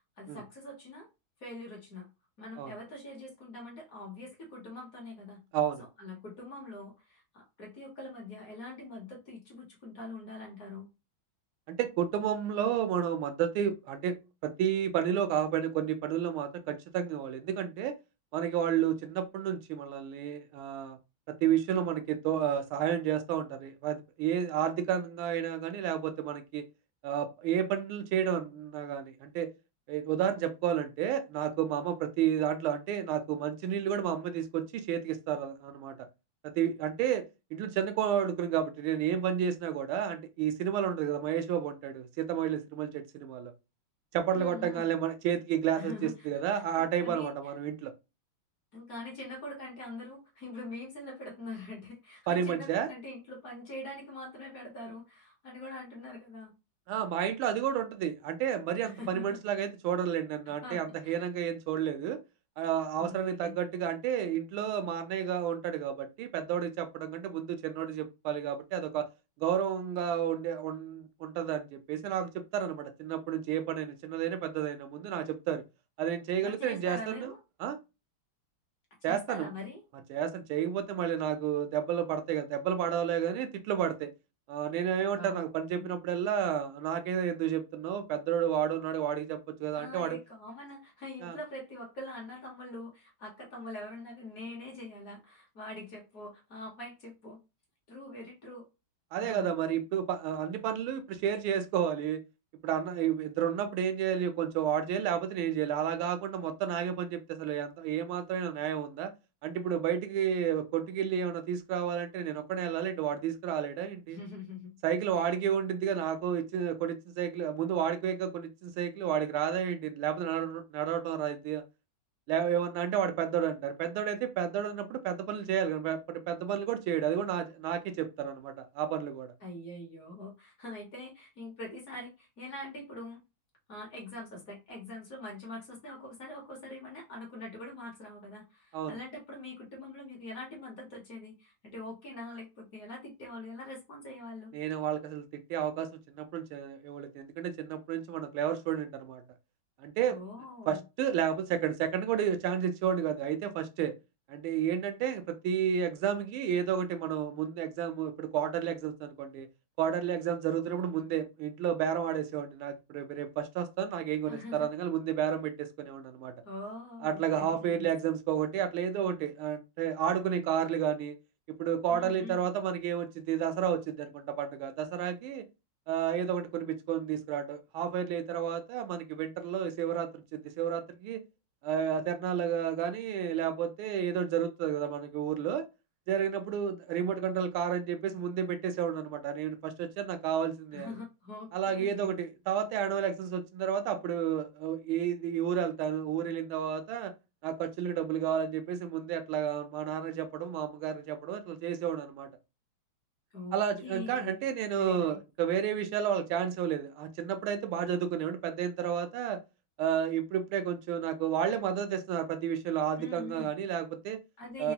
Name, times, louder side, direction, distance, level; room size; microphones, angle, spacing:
voice 1, 0.2-1.1 1.4-2.1 2.4-5.4 6.0-10.9 44.3-44.9 45.8-46.3 46.5-47.5 48.7-56.5 58.8-59.4 60.5-61.2 63.0-63.5 76.4-77.4 79.1-79.8 85.1-85.4 85.8-85.9 89.7-97.4 97.9-98.7 99.2-99.5 114.1-114.7 115.1-115.3 129.4-133.2 133.7-144.5 150.1-150.8 164.3-164.7 166.4-167.9 171.9-172.5 190.7-192.1 203.3-203.5 203.8-204.3 204.7-205.2 213.0-213.5 214.4-214.7, left 2 dB, 55° left, 1.1 m, -44 dB
voice 2, 5.5-5.8 11.7-17.9 18.3-21.0 21.3-26.6 27.0-29.5 29.9-36.0 36.4-37.2 37.5-43.5 44.1-47.9 52.3-52.9 56.9-62.2 62.6-69.1 69.4-75.6 76.0-77.3 77.6-77.8 79.0-79.5 80.1-84.1 84.5-90.2 91.2-91.4 99.1-102.2 102.6-109.1 109.4-114.2 114.8-121.6 122.3-129.3 138.7-139.0 144.5-149.2 149.8-150.2 150.7-153.9 154.3-159.5 159.8-166.3 167.0-171.2 171.6-175.5 175.9-181.2 181.6-185.6 186.1-190.9 191.5-197.1 197.4-202.3 203.5-209.4 209.8-214.2 214.6-214.7, right 9 dB, 85° right, 1.4 m, -31 dB
3.9 x 2.1 x 2.8 m
omnidirectional pair, 2.2 m